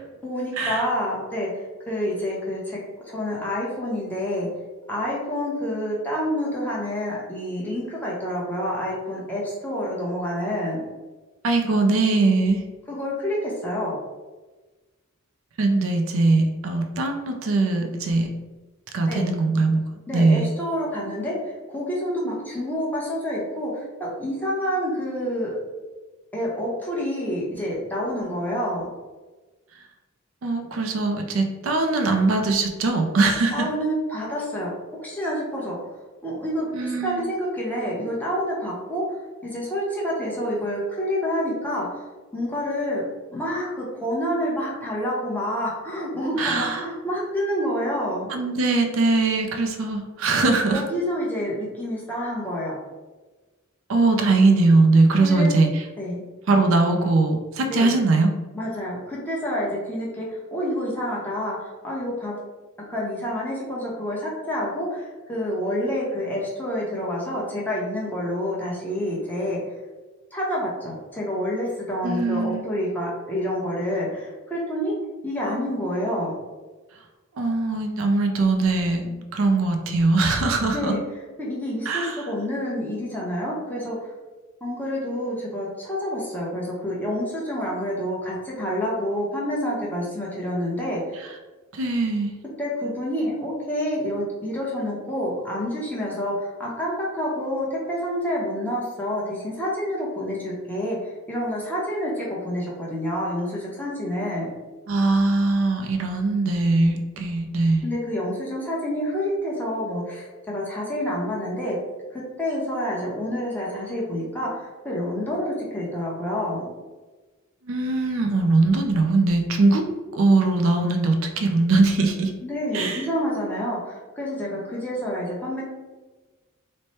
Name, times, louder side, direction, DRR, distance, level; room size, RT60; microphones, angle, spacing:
voice 1, 0.2-2.8 3.1-4.5 4.9-10.8 12.9-14.0 19.1-19.3 20.1-25.5 26.3-28.9 33.5-34.7 35.0-35.8 36.2-39.0 39.4-42.0 42.3-43.0 43.3-48.3 50.7-52.7 55.2-55.6 56.0-56.2 57.7-57.9 58.5-62.4 62.9-69.6 70.3-74.9 75.2-76.3 80.7-81.0 81.4-84.0 84.6-91.0 92.6-104.5 107.8-111.8 112.1-116.8 122.4-125.6, equal, 10° left, -5 dB, 0.8 m, -28 dB
voice 2, 11.4-12.6 15.6-18.3 18.9-19.8 20.1-20.5 30.4-33.7 36.7-37.3 46.4-46.9 48.3-50.8 53.9-55.8 56.5-58.3 72.0-72.7 77.4-81.0 81.9-82.3 91.7-92.4 104.9-107.8 117.6-119.8 120.1-122.3 122.7-123.1, right 3 dB, 70° right, 4 dB, 0.4 m, -21 dB
3.1 x 2.1 x 4.1 m, 1.2 s
head